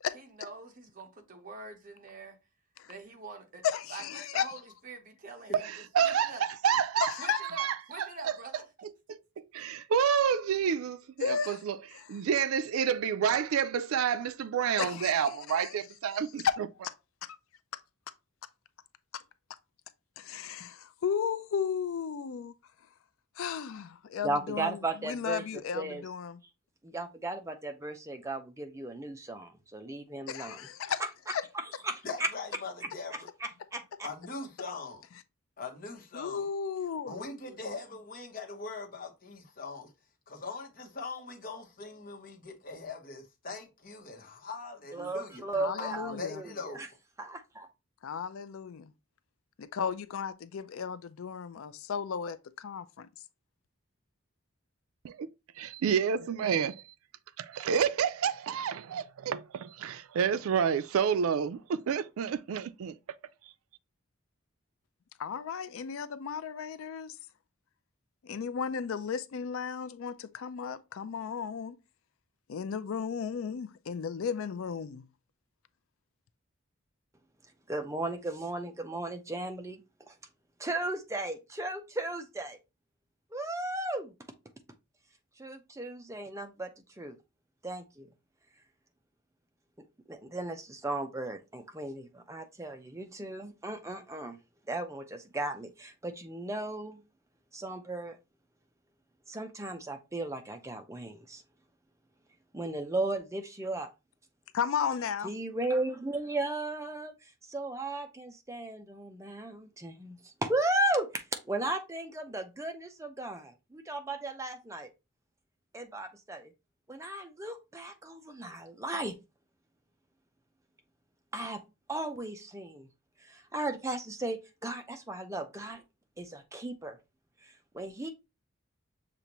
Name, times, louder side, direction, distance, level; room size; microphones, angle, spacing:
voice 1, 0.1-2.4 2.9-3.6 3.9-6.5 7.2-8.7, right 3 dB, 40° right, 0.9 m, -45 dB
voice 2, 3.6-4.5 7.0-7.4 11.2-11.6 11.9-12.1 14.8-15.8 16.4-16.6 16.8-16.9 17.2-17.4 19.1-19.2 20.2-22.5 23.4-26.4 30.3-31.0 31.3-31.4 36.1-37.1 45.6-46.4 48.0-48.9 49.6-53.1 65.2-67.2 68.2-71.8 72.5-75.1 104.5-105.3, left 7 dB, 80° left, 0.4 m, -34 dB
voice 3, 5.6-7.1 7.6-8.3 9.1-9.2 9.5-11.8 12.1-16.4 55.0-55.3 55.6-56.7 57.4-63.0, right 7 dB, 90° right, 0.4 m, -29 dB
voice 4, 24.2-25.4 25.7-26.0 26.8-30.6 31.0-31.1 31.8-32.3 33.4-34.1 44.9-46.9 47.2-47.7 77.7-80.1 80.6-82.6 83.3-84.1 85.4-86.7 87.0-87.2 87.6-88.1 90.1-94.4 94.7-97.0 97.5-98.2 99.3-101.4 102.5-103.9 105.2-114.9 115.7-116.5 116.9-119.2 121.3-121.6 121.9-122.9 123.2-125.8 126.2-127.0 127.4-128.1, right 2 dB, 15° right, 0.5 m, -35 dB
voice 5, 32.0-33.3 34.0-35.0 35.6-36.5 37.0-39.9 40.3-45.4 45.8-46.8, left 4 dB, 40° left, 1.1 m, -41 dB
6.7 x 2.5 x 2.9 m
head